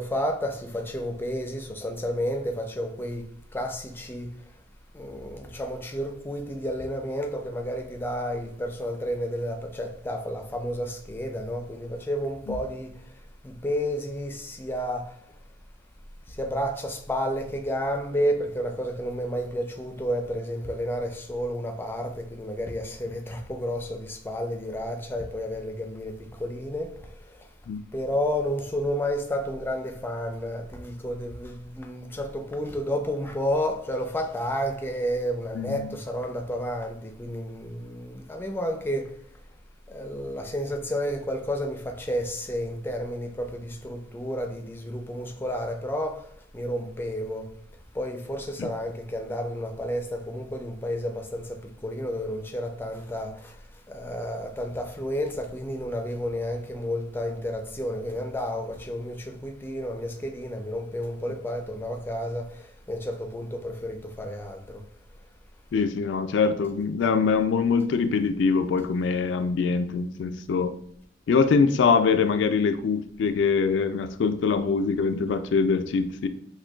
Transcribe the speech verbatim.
fatta, sì, facevo pesi sostanzialmente, facevo quei classici mh, diciamo circuiti di allenamento che magari ti dà il personal trainer della, cioè dà la famosa scheda, no? Quindi facevo un po' di, di pesi sia sia braccia, spalle che gambe, perché una cosa che non mi è mai piaciuto è per esempio allenare solo una parte, quindi magari essere troppo grosso di spalle, di braccia e poi avere le gambine piccoline. Però non sono mai stato un grande fan, ti dico, a un certo punto dopo un po', cioè l'ho fatta anche un annetto, sarò andato avanti, quindi avevo anche la sensazione che qualcosa mi facesse in termini proprio di struttura, di, di sviluppo muscolare, però mi rompevo. Poi forse sarà anche che andavo in una palestra comunque di un paese abbastanza piccolino dove non c'era tanta, uh, tanta affluenza, quindi non avevo neanche molta interazione, quindi andavo, facevo il mio circuitino, la mia schedina, mi rompevo un po' le palle, tornavo a casa e a un certo punto ho preferito fare altro. Sì, sì, no, certo, è un- è mo- molto ripetitivo poi come ambiente, nel senso, io senza avere magari le cuffie che mi ascolto la musica mentre faccio gli esercizi,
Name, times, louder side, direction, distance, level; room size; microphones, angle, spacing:
voice 1, 0.0-4.3 4.9-13.1 13.4-15.2 16.3-27.5 27.9-39.2 39.9-47.5 47.9-64.8, equal, 10° left, 0.4 m, -31 dB
voice 2, 35.5-35.9 48.6-48.7 65.7-70.7 71.3-76.3, left 5 dB, 90° left, 0.3 m, -23 dB
6.1 x 2.2 x 2.3 m
head